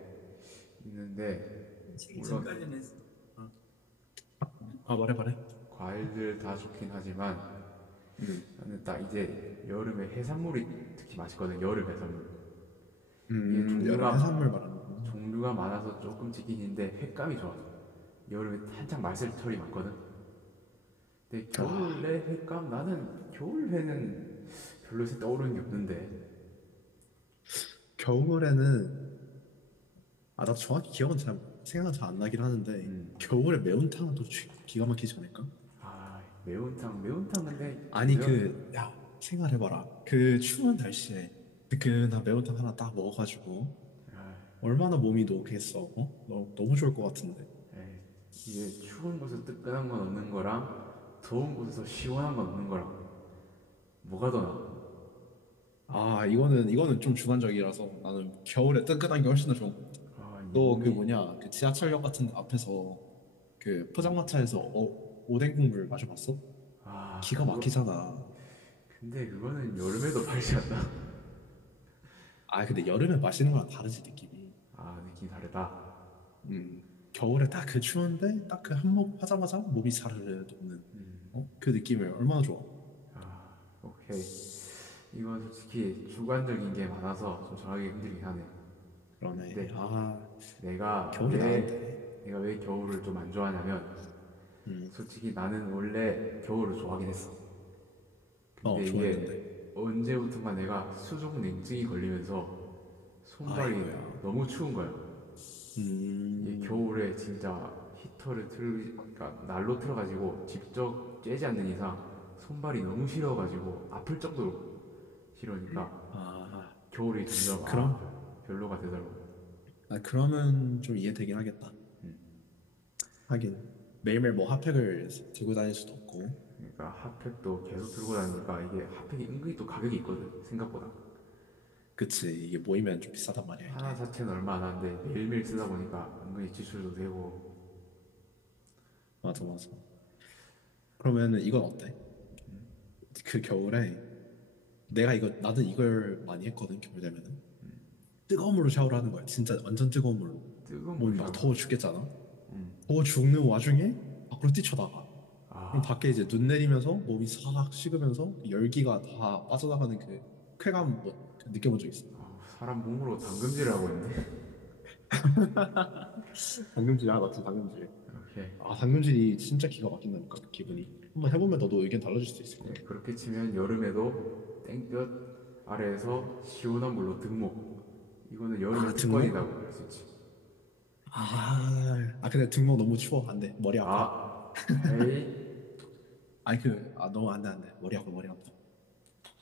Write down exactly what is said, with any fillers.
있는데 지금까지는 어. 아 말해 말해. 과일들 다 좋긴 하지만 음. 나는 딱 이제 여름에 해산물이 특히 맛있거든. 여름 해산물. 음, 이게 종류가 해산물 말하는 종류가 많아서 조금 지kin인데 횟감이 좋아. 여름에 한창 말살철이 많거든. 근데 겨울에 횟감 나는 겨울회는 별로 떠오르는 게 없는데. 겨울에는 아 나도 정확히 기억은 잘 생각은 잘 안 나긴 하는데 음. 겨울에 매운탕은 또 기가 막히지 않을까? 아 매운탕 매운탕 근데 아니 그 야 생각해봐라. 그 추운 날씨에 뜨끈한 매운탕 하나 딱 먹어가지고 아, 얼마나 몸이 녹겠어. 어? 너, 너무 좋을 것 같은데. 에이, 이게 추운 곳에서 뜨끈한 건 없는 거랑 더운 곳에서 시원한 건 없는 거랑 뭐가 더 나아? 아 이거는 이거는 좀 주관적이라서 나는 겨울에 뜨끈한 게 훨씬 더 좋은 것 같아. 아, 너 그 뭐냐 그 지하철역 같은 데 앞에서 그 포장마차에서 어, 오뎅 국물 마셔봤어? 아, 기가 막히잖아. 그거, 근데 그거는 여름에도 팔지 않나? 아 근데 여름에 마시는 거랑 다르지 느낌이. 아 느낌이 다르다. 음 겨울에 딱 그 추운데 딱 그 한 모금 하자마자 몸이 사르르 녹는 음. 어? 그 느낌이 얼마나 좋아. 아 오케이. 이건 솔직히 주관적인 게 많아서 좀 정하기 힘들긴 하네. 그러네. 근데 아 내가 겨울이 왜 나은데. 내가 왜 겨울을 좀 안 좋아하냐면 음. 솔직히 나는 원래 겨울을 좋아하긴 했어. 근데 어, 이게 좋아했는데. 언제부턴가 내가 수족 냉증이 걸리면서 손발이 아이고야. 너무 추운 거야. 음. 이게 겨울에 진짜 히터를 틀, 그러니까 난로 틀어가지고 직접 쬐지 않는 이상 손발이 너무 시려가지고 아플 정도로 싫으니까 아, 겨울이 점점 그럼? 아, 별로가 되더라고. 아 그러면 좀 이해되긴 하겠다. 음. 하긴 매일매일 뭐 핫팩을 들고 다닐 수도 없고. 그러니까 핫팩도 계속 들고 다니니까 이게 핫팩이 은근히 또 가격이 있거든 생각보다. 그치 이게 모이면 좀 비싸단 말이야. 이게. 하나 자체는 얼마 안 하는데 매일매일 쓰다 보니까 은근히 지출도 되고. 맞아 맞아. 그러면은 이건 어때? 음? 그 겨울에 내가 이거 나도 이걸 많이 했거든. 겨울 되면은 음. 뜨거운 물로 샤워를 하는 거야. 진짜 완전 뜨거운 물로. 뜨거운 몸이 막 더워 죽겠잖아. 음. 더워 죽는 와중에 밖으로 뛰쳐나가. 아. 그럼 밖에 이제 눈 내리면서 몸이 싹 식으면서 열기가 다 빠져나가는 그 쾌감 뭐 느껴본 적 있어? 아, 사람 몸으로 당금질을 하고 있네. 당금질 아 맞지 당금질. 오케이. 아 당금질이 진짜 기가 막힌다니까 그 기분이. 한번 해보면 너도 의견 달라질 수도 있을 거야. 네, 그렇게 치면 여름에도 땡볕 아래에서 시원한 물로 등목. 이거는 여름에 아, 특권이라고 할 수 있지. 아, 아 근데 등목 너무 추워. 안 돼. 머리 아파. 아, 에이. 아니 그 아 너무 안 돼 안 돼. 머리 아파 머리 아파.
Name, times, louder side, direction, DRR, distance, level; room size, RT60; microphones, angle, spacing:
voice 1, 0.4-1.4 2.1-2.5 5.7-7.4 8.2-9.4 9.6-10.6 11.1-12.3 13.5-14.2 15.0-17.5 18.3-19.9 21.3-24.2 24.5-26.1 32.8-33.1 35.8-38.4 44.1-44.4 47.7-48.0 48.5-50.7 51.2-52.9 54.0-54.6 60.1-61.0 64.0-64.1 66.8-67.7 68.4-68.7 69.0-70.9 72.1-72.3 74.8-75.7 80.9-81.3 83.1-83.5 83.8-84.3 84.6-88.5 89.3-89.7 90.6-91.7 92.2-93.9 94.9-97.3 98.6-99.2 99.8-102.5 103.2-103.9 104.2-104.9 106.4-107.7 108.0-108.9 109.2-110.9 111.2-112.0 112.4-114.6 115.4-115.9 116.9-118.1 118.4-119.2 122.0-122.2 126.6-130.9 133.7-137.4 139.4-139.5 140.3-140.5 142.5-142.6 147.6-147.7 150.7-151.4 152.5-152.7 155.5-155.9 162.2-164.3 166.3-166.8 168.1-168.9 170.6-170.9 171.4-171.6 172.6-174.2 174.6-175.1 175.7-177.5 178.3-180.0 183.8-184.1 184.8-185.2, equal, 15° right, 1 dB, 1.6 m, -35 dB
voice 2, 1.9-2.9 3.4-3.5 4.6-5.4 8.2-8.4 13.3-15.1 21.5-22.0 27.5-29.0 30.4-32.9 33.2-35.5 37.9-38.9 39.2-41.3 41.7-43.7 44.6-47.4 48.4-48.6 55.9-59.7 60.5-63.0 63.6-65.0 65.3-66.4 67.2-68.2 72.5-74.0 74.3-74.5 76.4-76.8 77.1-80.8 81.3-82.6 89.2-90.5 91.2-91.7 94.7-94.9 98.6-99.3 103.4-104.1 105.5-106.8 115.7-115.9 116.1-116.7 117.3-118.0 119.9-121.7 123.3-123.6 124.0-126.4 132.0-134.0 139.2-139.7 141.0-141.9 143.2-144.0 144.9-147.4 148.3-150.4 151.0-152.1 152.9-154.0 154.3-155.0 155.7-160.2 160.6-161.1 161.5-162.0 164.8-166.1 166.3-167.9 168.6-172.8 178.7-179.3 181.1-183.9 184.5-185.1 186.5-188.4, left 3 dB, 65° left, 14 dB, 0.7 m, -30 dB
27.0 x 25.0 x 6.0 m, 2.6 s
head